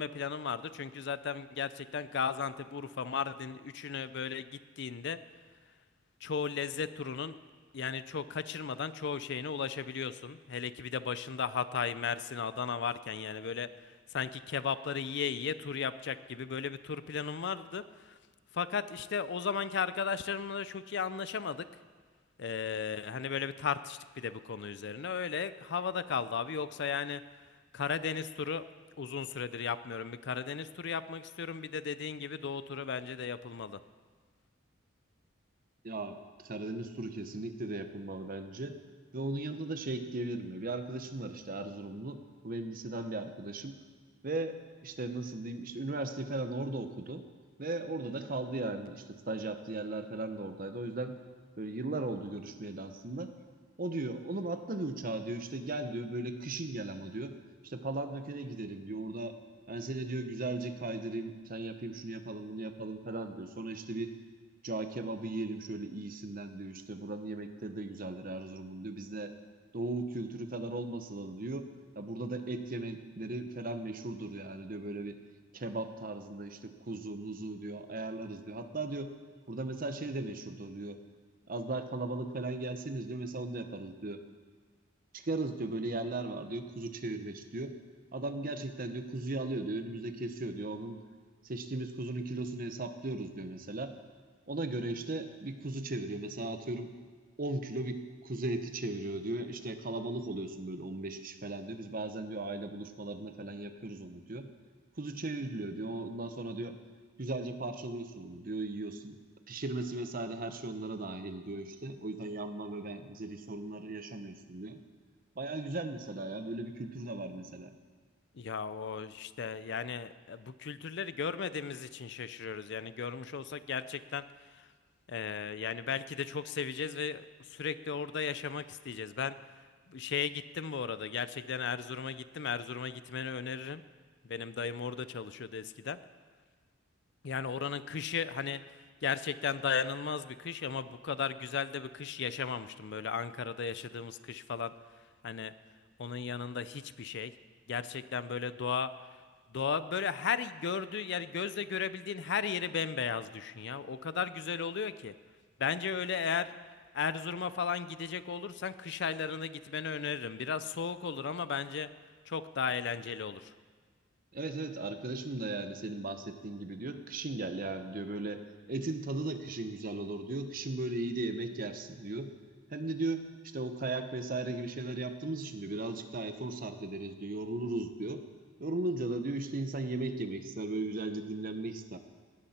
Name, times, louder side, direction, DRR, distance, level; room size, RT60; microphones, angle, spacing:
voice 1, 0.0-5.2 6.2-7.4 7.7-18.2 18.5-21.7 22.4-27.2 27.7-28.6 29.0-33.8 118.3-124.7 125.1-129.4 129.9-133.8 134.2-136.0 137.2-138.6 139.0-144.7 145.2-145.5 146.0-147.3 147.7-148.9 149.5-155.1 155.6-156.6 156.9-161.9 162.3-163.5, left 6 dB, 65° left, 15 dB, 0.5 m, -35 dB
voice 2, 35.8-36.2 36.4-38.7 39.1-43.8 44.2-44.5 44.8-47.2 47.6-51.2 51.6-53.3 53.8-57.4 57.6-59.3 59.7-64.1 64.6-69.3 69.7-71.7 71.9-75.2 75.5-79.1 79.5-81.0 81.5-84.2 85.1-87.7 88.1-91.0 91.4-93.9 94.5-96.9 97.4-104.5 105.0-106.7 107.2-109.2 109.5-114.8 115.4-117.7 164.3-168.4 168.7-172.3 172.7-178.2 178.6-182.0, right 2 dB, 45° right, 8 dB, 0.9 m, -37 dB
18.5 x 12.0 x 4.3 m, 1.5 s
head